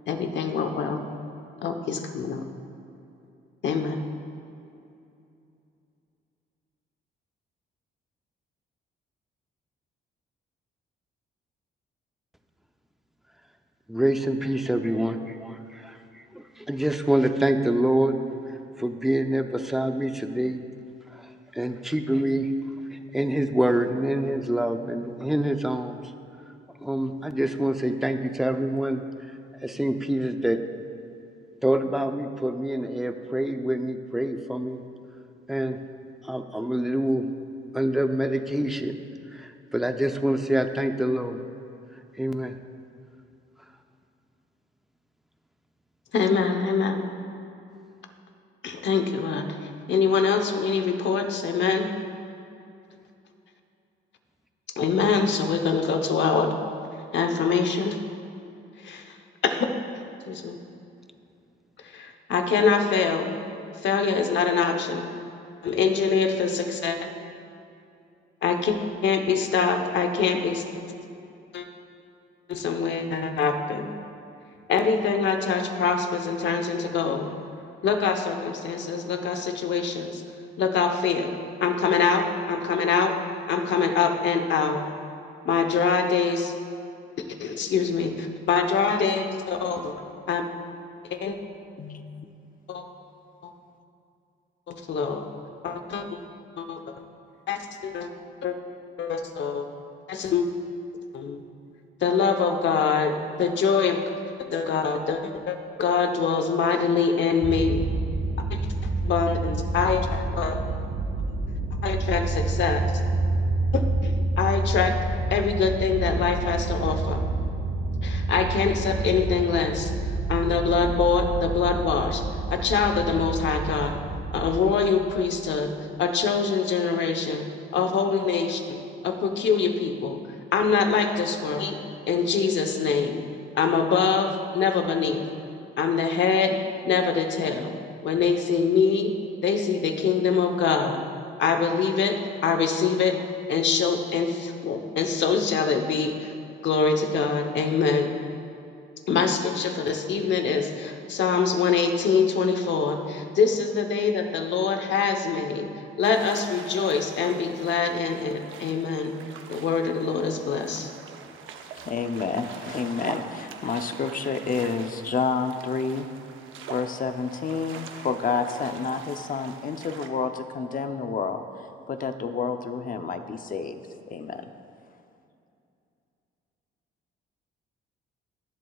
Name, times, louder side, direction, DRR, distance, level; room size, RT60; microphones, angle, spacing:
voice 1, 0.1-1.0 1.6-2.4 3.6-4.0 46.1-47.1 48.6-51.9 54.8-56.5 57.1-58.0 58.8-59.2 59.4-59.7 60.3-60.6 61.8-63.3 63.8-65.1 65.6-67.1 68.4-68.8 69.0-70.6 71.5-71.6 72.5-73.9 74.7-77.3 77.8-80.2 80.6-81.3 81.6-83.2 83.5-84.8 85.4-86.5 87.2-89.9 90.3-90.5 91.1-91.4 92.7-92.8 93.4-93.5 94.7-95.3 95.6-96.2 96.6-96.9 97.5-98.1 98.4-98.5 99.0-99.7 100.1-100.5 101.1-101.4 102.0-104.0 104.5-107.8 108.5-110.6 111.8-112.8 113.7-115.0 115.3-117.2 118.0-119.9 120.3-124.0 124.3-127.4 127.7-128.8 129.0-130.2 130.5-131.8 132.1-133.2 133.5-135.2 135.8-136.6 136.8-137.7 138.0-139.1 139.4-141.0 141.4-143.2 143.5-146.3 146.6-148.1 149.1-155.7 156.0-159.1 159.5-160.9, left 5 dB, 65° left, 5 dB, 1.0 m, -24 dB
voice 2, 13.9-18.2 18.8-20.6 21.1-22.5 22.9-26.0 26.8-29.0 29.6-30.6 31.6-34.8 35.5-35.8 36.2-37.2 37.7-39.0 39.3-41.4 42.2-42.5, right 1 dB, ahead, 6 dB, 0.7 m, -26 dB
voice 3, 91.8-92.3 161.8-166.1 166.6-173.8 174.1-174.5, left 5 dB, 45° left, 8 dB, 0.7 m, -29 dB
sound 1, 107.4-124.5, right 2 dB, 45° right, 1.7 m, -28 dB
sound 2, 156.0-170.1, right 6 dB, 80° right, 0.8 m, -43 dB
22.5 x 7.7 x 2.4 m, 2.6 s
cardioid pair, 90°, 20 cm